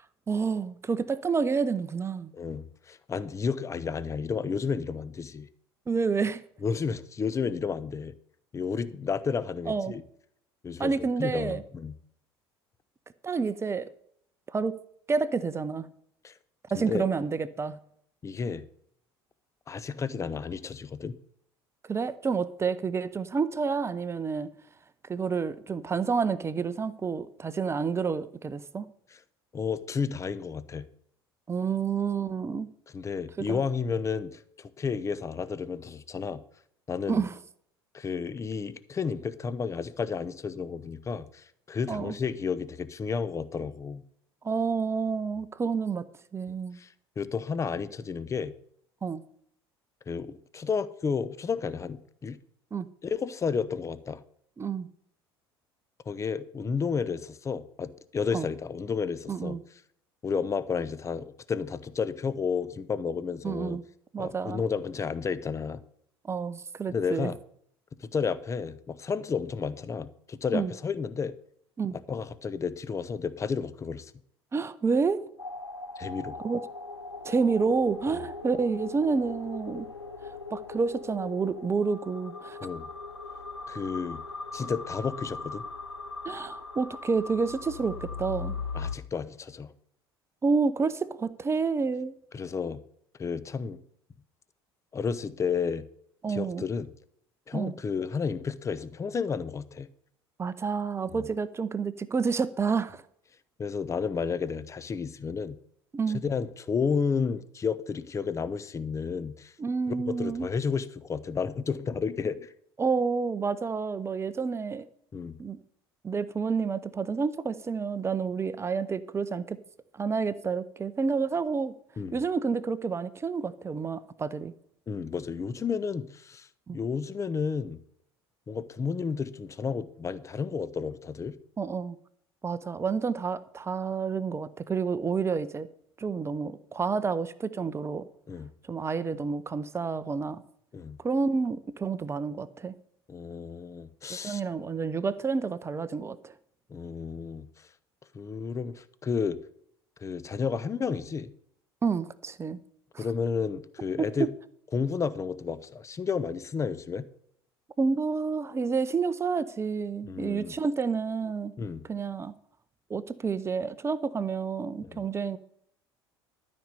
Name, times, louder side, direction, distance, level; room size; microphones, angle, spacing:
voice 1, 0.3-2.3 5.9-6.4 9.7-9.9 10.8-11.6 13.2-13.9 14.5-14.8 15.1-15.9 16.7-17.8 21.8-24.5 25.1-28.9 31.5-32.7 33.5-33.6 37.1-37.3 41.9-42.1 44.4-46.0 46.3-46.8 49.0-49.2 52.7-52.9 54.6-54.9 58.3-58.5 59.3-59.6 63.4-63.8 64.1-64.6 66.2-67.3 70.5-70.7 71.8-72.0 74.5-75.2 76.4-76.6 77.2-79.9 80.5-82.6 86.3-88.6 90.4-92.1 96.2-96.6 97.5-97.7 100.4-103.0 105.9-106.2 109.6-110.5 112.8-114.9 115.4-115.6 116.0-119.6 119.9-121.7 122.1-124.5 126.7-126.8 131.6-132.0 132.4-135.7 136.0-138.1 138.7-140.4 141.0-142.7 144.2-146.3 151.8-152.6 152.9-153.0 154.0-154.3 157.8-161.5 161.9-162.3 162.9-165.4, right 5 dB, 20° right, 0.7 m, -29 dB
voice 2, 2.3-5.5 6.6-8.1 8.5-10.0 10.6-11.9 16.2-16.3 16.7-17.0 18.2-18.6 19.7-21.2 29.1-29.2 29.5-30.8 32.9-36.4 36.9-37.2 37.9-44.0 46.8-46.9 47.2-48.5 50.1-52.4 53.0-54.2 56.1-59.6 60.2-63.8 64.2-65.8 66.9-67.4 68.0-71.3 71.9-74.1 76.0-76.4 78.1-78.2 82.6-82.9 83.7-84.2 84.5-85.6 88.7-89.7 92.3-92.8 93.2-93.8 94.9-95.9 96.3-96.9 97.5-99.9 101.1-101.3 103.6-105.6 106.2-109.5 109.9-112.5 115.1-115.4 122.0-122.2 124.9-127.8 128.5-131.4 138.3-138.5 140.7-141.0 143.1-144.4 146.7-147.5 148.1-149.4 150.0-151.3 153.0-154.3 154.7-157.1 160.0-160.5 161.6-161.8 164.8-165.0, left 5 dB, 20° left, 0.7 m, -32 dB
sound 1, 75.4-89.0, left 4 dB, 90° left, 0.7 m, -39 dB
13.0 x 5.4 x 7.0 m
figure-of-eight pair, 65°, 13 cm